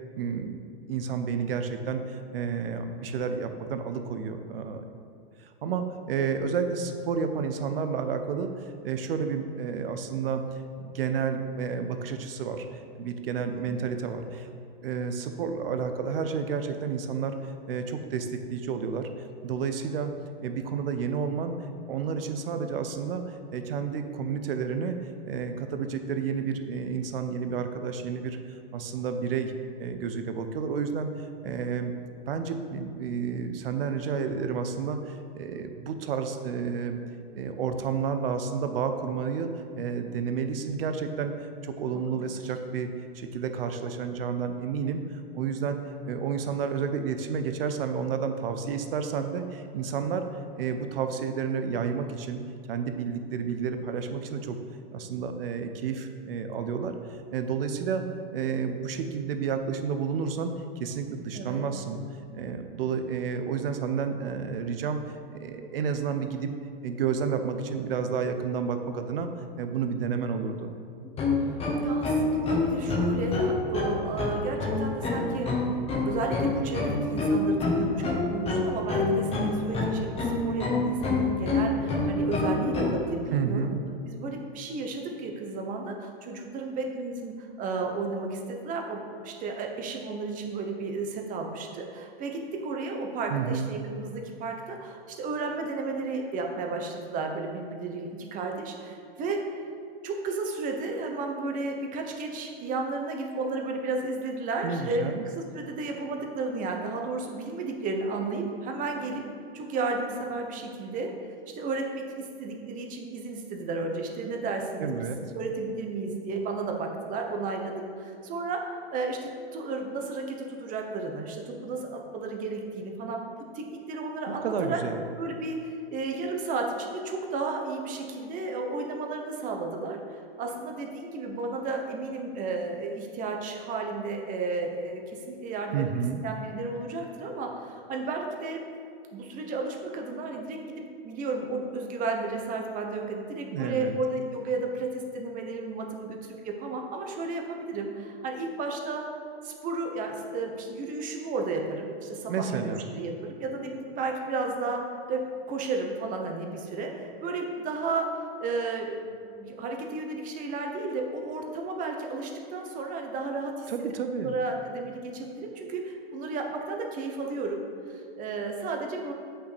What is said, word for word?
Imm, insan beyni gerçekten, eee, bir şeyler yapmaktan alıkoyuyor. Aaa, ama, eee, özellikle spor yapan insanlarla alakalı, eee, şöyle bir, eee, aslında genel, eee, bakış açısı var. Bir genel mentalite var. Eee, sporla alakalı her şey gerçekten insanlar, eee, çok destekleyici oluyorlar. Dolayısıyla, eee, bir konuda yeni olman onlar için sadece aslında, eee, kendi komünitelerine, eee, katabilecekleri yeni bir, eee, insan, yeni bir arkadaş, yeni bir aslında birey, eee, gözüyle bakıyorlar. O yüzden, eee, bence bi eee, senden rica ederim aslında, eee, bu tarz, eee, eee, ortamlarla aslında bağ kurmayı, eee, denemelisin. Gerçekten çok olumlu ve sıcak bir şekilde karşılaşacağından eminim. O yüzden, eee, o insanlarla özellikle iletişime geçersen ve onlardan tavsiye istersen de insanlar, eee, bu tavsiyelerini yaymak için, kendi bildikleri bilgileri paylaşmak için de çok aslında, eee, keyif, eee, alıyorlar. Eee, dolayısıyla, eee, bu şekilde bir yaklaşımda bulunursan kesinlikle Evet. dışlanmazsın. Eee, dola eee, o yüzden senden, eee, ricam, eee, en azından bir gidip, eee, gözlem yapmak için biraz daha yakından bakmak adına, eee, bunu bir denemen olurdu. Ya, aslında olabilir. Şöyle, bu, aaa, gerçekten de sanki özellikle bu çevredeki insanları tanıyormuş gibi konuştun ama belki de senin söylediğin şey bu spor yapan insanların genel, hani, özelliği de olabilir Hı hı. bilmiyorum. Biz böyle bir şey yaşadık yakın zamanda. Çocuklarım badminton, aaa, oynamak istediler. O işte, e eşim onlar için böyle bir, eee, set almıştı ve gittik oraya, o Hı parkta, işte, hı. yakınımızdaki parkta. İşte, öğrenme denemeleri yapmaya başladılar böyle birbirleriyle iki kardeş ve çok kısa sürede hemen böyle birkaç genç yanlarına gidip onları böyle biraz izlediler. Ne Eee, kısa güzel. sürede de yapamadıklarını, yani daha doğrusu bilmediklerini anlayıp hemen gelip çok yardımsever bir şekilde, işte, öğretmek istedikleri için izin istediler önce. İşte, "Ne dersiniz, biz size Evet. öğretebilir miyiz?" diye bana da baktılar, onayladık. Sonra, eee, işte, tu nasıl raketi tutacaklarını, işte, topu nasıl atmaları gerektiğini falan bu teknikleri onlara Ne kadar anlatarak güzel. böyle bir, eee, yarım saat içinde çok daha iyi bir şekilde, eee, oynamalarını sağladılar. Aslında dediğin gibi bana da eminim, eee, ihtiyaç hâlinde, eee, kesinlikle Hı yardım etmek hı. isteyen birileri olacaktır ama, hani, belki de bu sürece alışmak adına, hani, direkt gidip biliyorum o öz güven ve cesareti bende yok. Hani, direkt böyle orada Evet. yoga ya da pilates denemelerimi, matımı götürüp yapamam ama şöyle yapabilirim. Hani, ilk başta sporu ya, s eee, işte, yürüyüşümü orada yaparım. İşte, sabah Mesela. yürüyüşleri yaparım ya da ne bileyim belki biraz daha da koşarım falan, hani, bir süre. Böyle daha, eee, harekete yönelik şeyler değil de o ortama belki alıştıktan sonra, hani, daha rahat Tabii, hissedip tabii. bunlara kademeli geçebilirim. Çünkü bunları yapmaktan da keyif alıyorum. Eee, sadece bu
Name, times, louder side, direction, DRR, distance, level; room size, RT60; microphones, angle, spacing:
voice 1, 0.2-0.6 0.9-4.9 5.4-12.7 13.0-14.5 14.8-19.1 19.4-20.1 20.4-25.0 25.3-28.4 28.7-29.5 29.8-31.9 32.3-37.0 37.3-50.3 50.6-54.6 54.9-58.0 58.3-62.0 62.3-66.5 66.8-70.7 83.3-83.8 93.3-93.7 104.6-105.2 114.8-115.2 124.3-125.0 135.7-136.2 143.5-143.9 152.3-152.9 163.7-164.3, right 6 dB, 70° right, 8 dB, 0.8 m, -31 dB
sound 1, 71.1-83.0, left 3 dB, 20° left, 1.2 m, -26 dB
voice 2, 71.4-83.7 84.0-99.4 100.0-109.2 109.5-111.1 111.5-115.1 115.3-124.8 125.2-135.8 136.2-138.6 139.1-149.0 149.4-163.9 164.2-167.6 167.9-169.1, right 3 dB, 25° right, 2 dB, 0.9 m, -33 dB
8.2 x 5.6 x 3.4 m, 2.4 s
hypercardioid pair, 120°, 30 cm